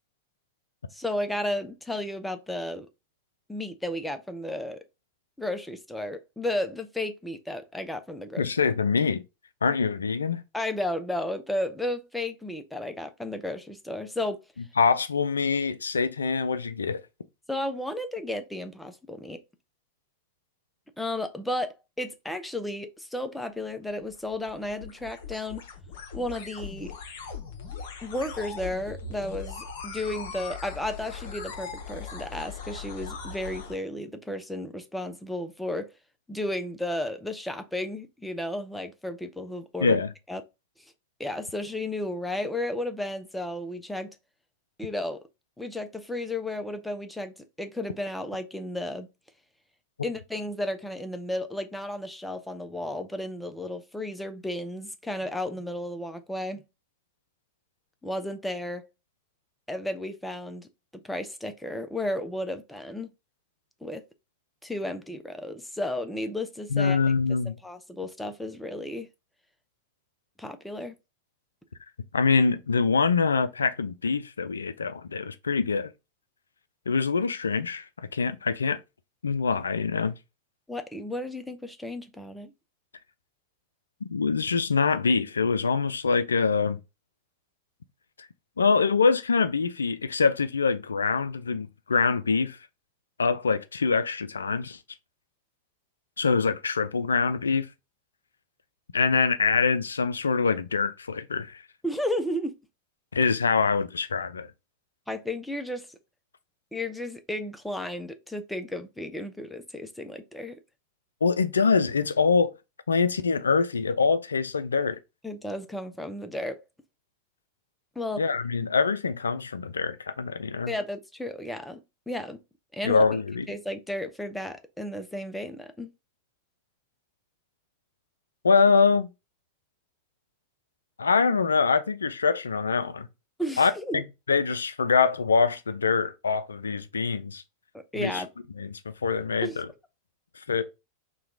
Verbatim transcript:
So I gotta tell you about the meat that we got from the grocery store. The the fake meat that I got from the You grocery. say the meat. Aren't you a vegan? I don't know, the the fake meat that I got from the grocery store. So Impossible meat, seitan, what'd you get? so I wanted to get the impossible meat. Um, but it's actually so popular that it was sold out and I had to track down one of the workers there that was doing the I, I thought she'd be the perfect person to ask because she was very clearly the person responsible for doing the the shopping, you know, like for people who've ordered Yeah. pickup. Yeah, so she knew right where it would have been. So we checked, you know, we checked the freezer where it would have been. We checked it could have been out like in the in the things that are kind of in the middle, like not on the shelf on the wall, but in the little freezer bins kind of out in the middle of the walkway. Wasn't there. And then we found the price sticker where it would have been with two empty rows. So, needless to say, I think this Um, impossible stuff is really popular. I mean, the one uh, pack of beef that we ate that one day was pretty good. It was a little strange. I can't I can't lie, you know. What what did you think was strange about it? It was just not beef. It was almost like uh well, it was kind of beefy, except if you like ground the ground beef up like two extra times. So it was like triple ground beef, and then added some sort of like dirt flavor, is how I would describe it. I think you're just you're just inclined to think of vegan food as tasting like dirt. Well, it does. It's all planty and earthy. It all tastes like dirt. It does come from the dirt. Well, Yeah, I mean, everything comes from the dirt, kind of, you know? yeah, that's true. Yeah. Yeah. You Animal meat can already, taste like dirt for that in the same vein then. well, I don't know. I think you're stretching on that one. I think they just forgot to wash the dirt off of these beans, these Yeah. sweet beans, before they made them fit.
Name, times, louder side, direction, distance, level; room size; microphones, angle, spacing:
voice 1, 0.9-2.9 3.5-4.8 5.4-8.5 10.5-14.4 17.5-19.4 21.0-25.6 26.1-26.9 28.0-35.9 36.3-40.0 40.3-40.4 41.2-44.1 44.8-45.2 45.6-49.1 50.0-56.6 58.0-58.9 59.7-63.1 63.8-64.0 64.6-67.0 67.5-69.1 70.4-70.9 80.7-82.5 101.8-102.5 105.1-105.9 106.7-110.6 115.2-116.6 118.0-118.2 120.7-122.4 122.7-123.0 123.5-125.9 133.4-134.0 137.7-138.3 139.4-139.6, left 1 dB, 5° left, 0.4 m, -33 dB
voice 2, 8.4-9.2 9.6-10.4 14.8-17.0 39.8-40.1 66.7-67.6 72.1-75.9 76.9-77.9 78.1-78.8 79.2-80.1 84.0-86.8 88.6-92.6 93.2-94.8 96.2-97.7 98.9-101.6 103.1-104.5 111.2-112.5 112.9-115.0 118.2-120.7 122.8-123.5 128.4-129.1 131.0-133.1 133.6-137.4 138.0-138.2 138.6-139.7 140.5-140.6, left 5 dB, 75° left, 0.3 m, -24 dB
sound 1, 23.9-33.8, left 5 dB, 55° left, 0.7 m, -40 dB
2.9 x 2.2 x 3.6 m
figure-of-eight pair, 90°, 0 cm